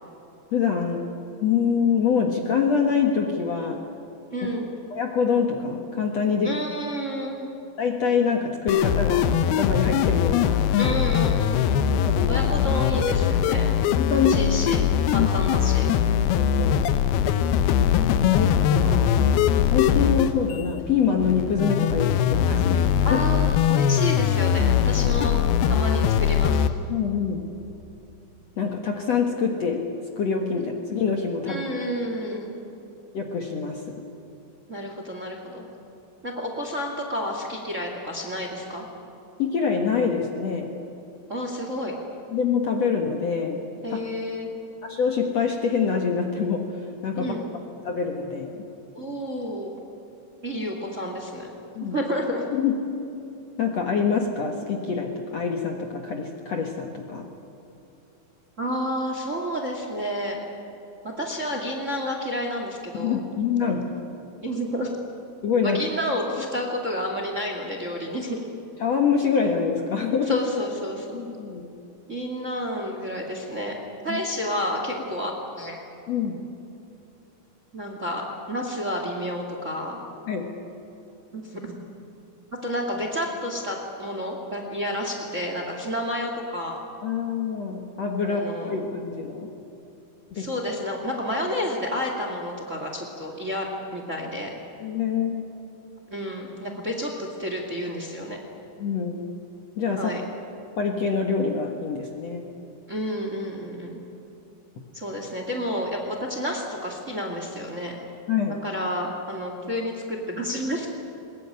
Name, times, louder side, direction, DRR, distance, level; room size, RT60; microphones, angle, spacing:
voice 1, 0.5-1.0 1.4-3.8 4.9-6.6 7.8-10.6 12.0-12.4 14.0-14.4 15.1-15.3 16.1-16.8 18.0-19.3 19.6-23.2 26.9-27.4 28.6-29.8 30.2-31.6 33.1-34.0 39.4-40.7 42.3-43.6 43.9-44.0 44.8-47.3 47.8-48.7 51.8-52.0 52.5-52.7 53.6-57.3 63.0-63.9 65.4-65.8 68.8-70.4 71.1-71.7 74.1-74.2 76.1-76.4 80.3-80.5 87.0-89.5 90.3-90.5 94.8-95.4 98.8-99.2 99.8-100.1 100.8-102.4 108.3-108.6, left 6 dB, 55° left, 2 dB, 2.1 m, -25 dB
voice 2, 4.3-4.7 6.4-7.5 10.8-11.9 12.3-13.8 14.1-14.8 15.1-15.9 23.0-25.4 25.7-26.7 30.6-30.7 31.5-32.5 34.7-35.6 36.2-38.8 41.3-41.9 43.8-44.5 47.2-47.4 48.9-49.8 50.4-51.5 51.9-52.5 58.6-60.4 61.2-63.2 64.4-64.9 65.6-68.4 70.3-71.2 72.1-73.8 74.0-75.8 77.7-80.0 81.3-81.8 82.6-86.8 88.2-88.8 90.3-94.5 96.1-98.4 100.0-100.2 102.9-104.0 104.9-108.0 108.6-110.9, equal, 25° right, 2 dB, 1.9 m, -30 dB
sound 1, 8.7-26.7, left 9 dB, 80° left, 2.7 m, -21 dB
21.5 x 21.5 x 9.7 m, 2.8 s
omnidirectional pair, 4.6 m